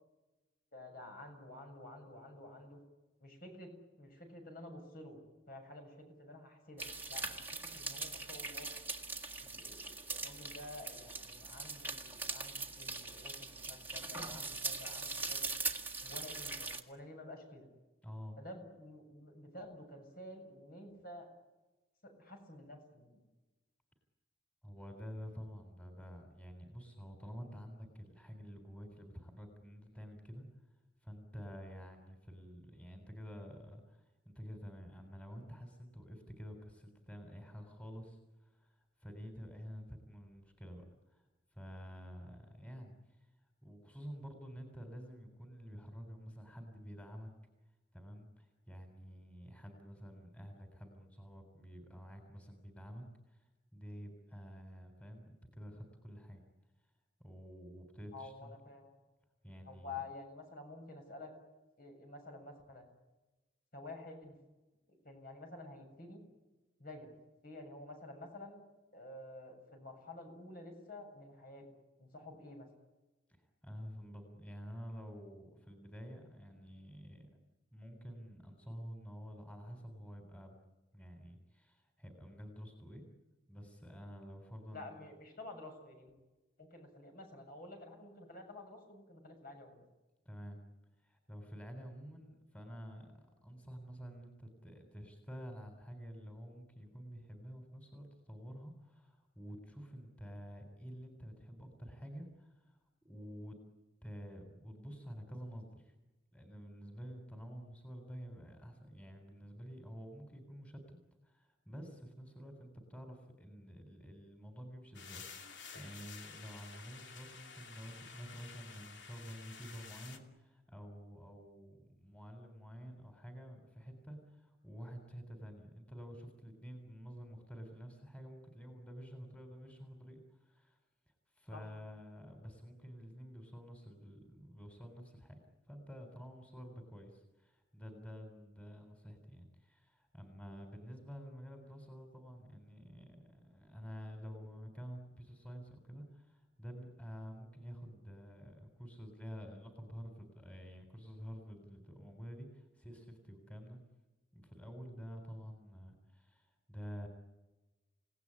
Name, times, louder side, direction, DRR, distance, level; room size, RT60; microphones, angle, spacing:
voice 1, 0.7-2.8 3.2-3.7 4.0-8.7 9.4-15.5 16.0-17.7 18.4-21.3 22.0-23.2 58.1-59.0 59.7-61.3 61.8-62.9 63.7-64.4 64.9-66.2 66.8-67.1 67.4-68.6 68.9-71.6 72.0-72.7 84.7-86.1 86.6-89.8 131.5-131.6, left 2 dB, 50° left, 4 dB, 7.3 m, -50 dB
sound 1, 6.8-16.8, right 3 dB, 10° right, 1.9 m, -41 dB
voice 2, 18.0-18.4 24.6-30.4 31.0-38.7 39.0-40.9 41.1-41.2 41.5-42.9 43.6-47.3 47.9-56.4 57.2-58.5 59.4-60.0 73.6-77.4 77.7-80.6 80.9-83.0 83.5-85.1 90.3-90.6 91.0-103.6 104.0-106.0 106.3-111.0 111.2-130.8 131.3-135.4 135.7-153.8 154.3-157.1, equal, 10° left, 4 dB, 3.7 m, -50 dB
sound 2, 114.9-120.2, left 5 dB, 85° left, 2.7 m, -52 dB
29.0 x 18.0 x 9.9 m, 1.1 s
head